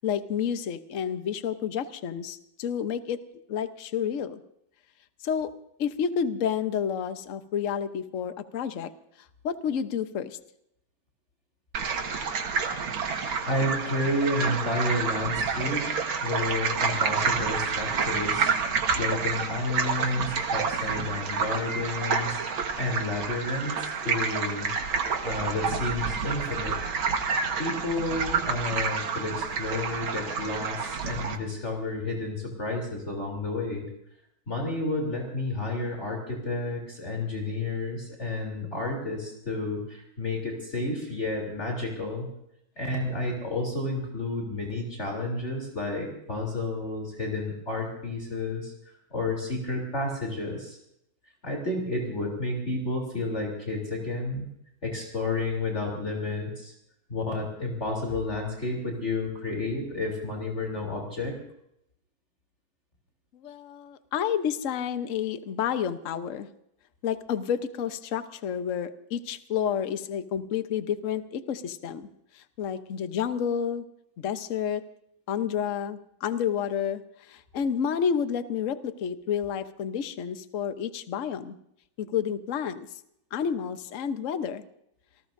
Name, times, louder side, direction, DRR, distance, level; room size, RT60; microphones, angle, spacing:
voice 1, 0.0-3.2 3.5-4.4 5.2-5.5 5.8-8.9 9.4-10.4 63.3-66.5 67.0-72.1 72.3-73.8 74.2-74.8 75.3-81.6 82.0-82.9 83.3-84.6, left 8 dB, 50° left, 10 dB, 1.1 m, -30 dB
sound 1, 11.7-31.4, right 5 dB, 85° right, 2.4 m, -29 dB
voice 2, 13.5-15.9 16.2-18.5 19.0-22.4 22.8-24.7 25.2-26.8 27.6-33.9 34.5-42.3 42.8-48.7 49.1-50.8 51.4-54.5 54.8-56.7 57.1-61.4, left 2 dB, 35° left, 0 dB, 3.7 m, -31 dB
28.5 x 19.0 x 2.7 m, 0.78 s
omnidirectional pair, 2.1 m